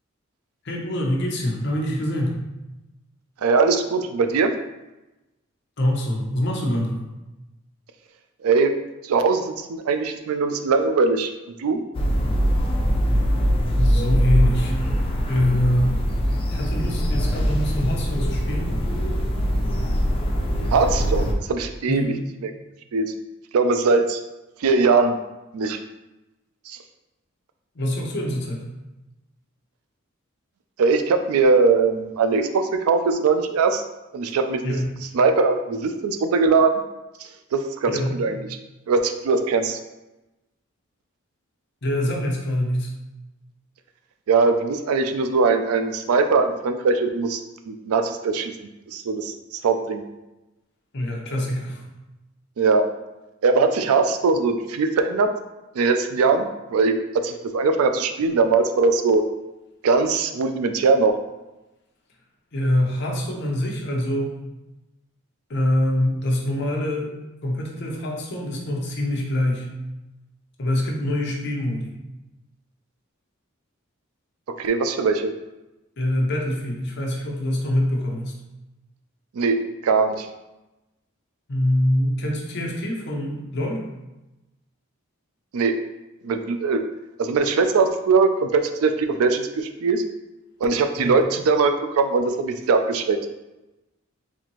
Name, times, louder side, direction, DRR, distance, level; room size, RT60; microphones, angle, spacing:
voice 1, 0.6-2.4 5.8-7.0 13.7-14.8 15.3-16.0 16.5-18.7 21.9-22.1 27.7-28.6 34.6-35.0 37.9-38.2 41.8-42.9 50.9-51.8 62.5-64.3 65.5-67.1 67.4-69.7 70.6-71.9 76.0-78.3 81.5-83.8 91.0-91.1, left 1 dB, 50° left, -1 dB, 0.7 m, -24 dB
voice 2, 3.4-4.5 8.4-8.7 9.0-11.3 11.6-11.8 20.7-22.1 22.9-23.1 23.5-24.2 24.6-25.2 25.5-25.8 26.7-26.8 30.8-33.8 34.1-34.7 35.1-36.8 37.5-38.4 38.9-39.8 44.3-48.5 48.9-49.3 49.6-50.0 52.6-52.9 53.4-55.3 55.8-56.9 57.2-59.2 59.8-61.1 74.6-75.3 79.3-80.3 85.5-85.8 86.2-86.8 87.2-90.0 90.6-93.2, right 4 dB, 85° right, 7 dB, 0.4 m, -21 dB
sound 1, 12.0-21.3, equal, 25° left, 0.4 m, -22 dB
4.2 x 2.7 x 3.0 m, 1.0 s
head